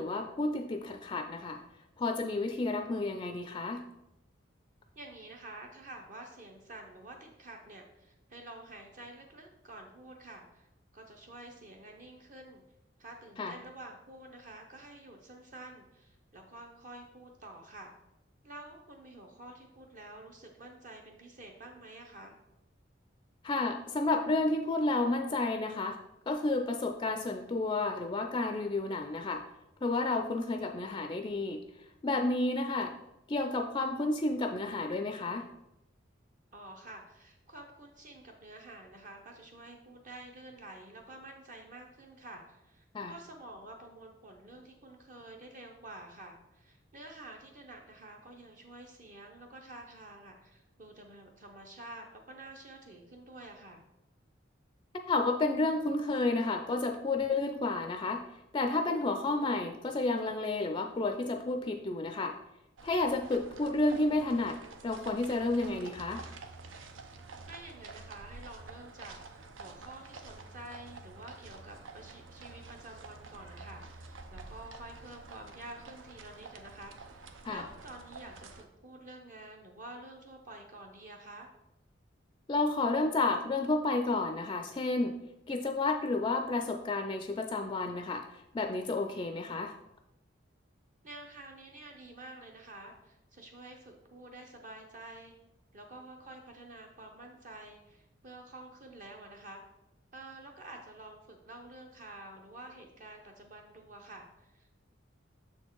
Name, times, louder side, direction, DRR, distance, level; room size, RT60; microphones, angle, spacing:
voice 1, 0.0-1.6 2.0-3.8 13.4-13.5 23.4-26.0 26.3-29.4 29.8-31.6 32.0-32.9 33.3-35.4 42.9-43.1 55.1-58.2 58.5-62.3 62.8-64.6 64.8-66.2 77.4-77.6 82.5-85.1 85.5-88.2 88.5-89.7, left 2 dB, 25° left, 6 dB, 0.3 m, -31 dB
voice 2, 4.9-12.6 13.0-17.9 18.4-22.4 36.5-53.8 67.5-81.5 91.0-95.3 95.7-99.6 100.1-104.7, right 2 dB, 45° right, 2 dB, 0.7 m, -49 dB
sound 1, 62.8-78.6, right 3 dB, 90° right, 0.6 m, -49 dB
6.5 x 4.4 x 4.5 m, 0.88 s
head